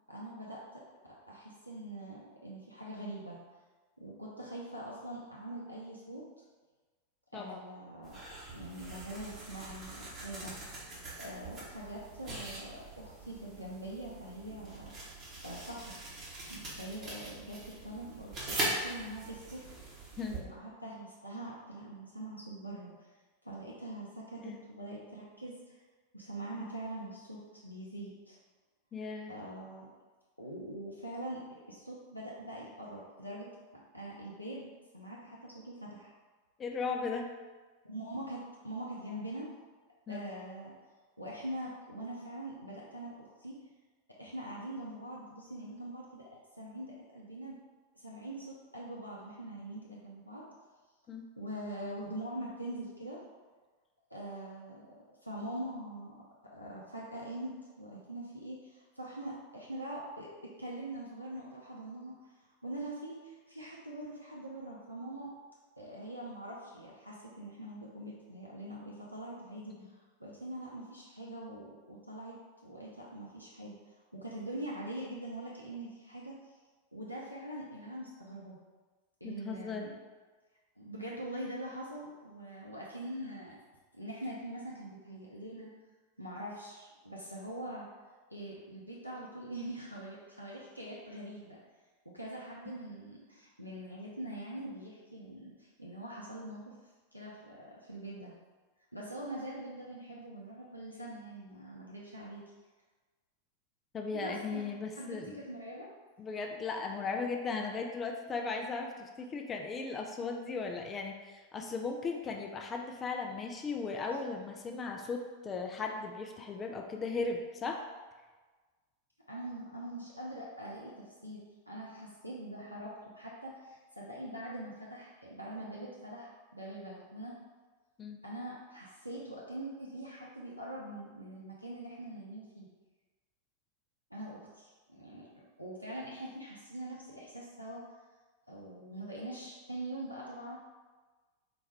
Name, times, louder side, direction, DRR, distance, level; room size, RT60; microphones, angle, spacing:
voice 1, 0.1-3.4 4.0-6.3 7.3-10.7 11.2-15.2 15.4-20.0 20.3-23.1 23.4-25.8 26.1-28.4 29.3-29.9 30.4-34.7 34.9-36.1 37.8-39.5 40.1-40.8 41.2-43.7 44.2-47.6 47.9-50.5 51.4-53.2 54.1-56.2 56.5-65.3 65.8-72.4 72.6-76.5 76.9-78.6 79.2-79.9 80.8-83.6 83.9-85.7 86.2-87.9 88.3-91.6 92.1-96.7 97.1-98.3 98.9-102.4 104.1-104.7 105.0-105.9 106.8-106.9 119.3-127.4 128.2-132.7 134.1-137.8 138.5-140.6, right 1 dB, 90° left, -5 dB, 0.5 m, -43 dB
sound 1, 8.0-20.4, right 1 dB, 35° right, 1.0 m, -42 dB
voice 2, 28.9-29.3 36.6-37.3 40.1-40.2 51.1-51.2 69.7-69.9 79.2-79.9 103.9-105.4 106.2-117.8 128.0-128.2, left 4 dB, 25° left, 3 dB, 0.3 m, -37 dB
4.1 x 2.2 x 3.3 m, 1.3 s
figure-of-eight pair, 90°, 0 cm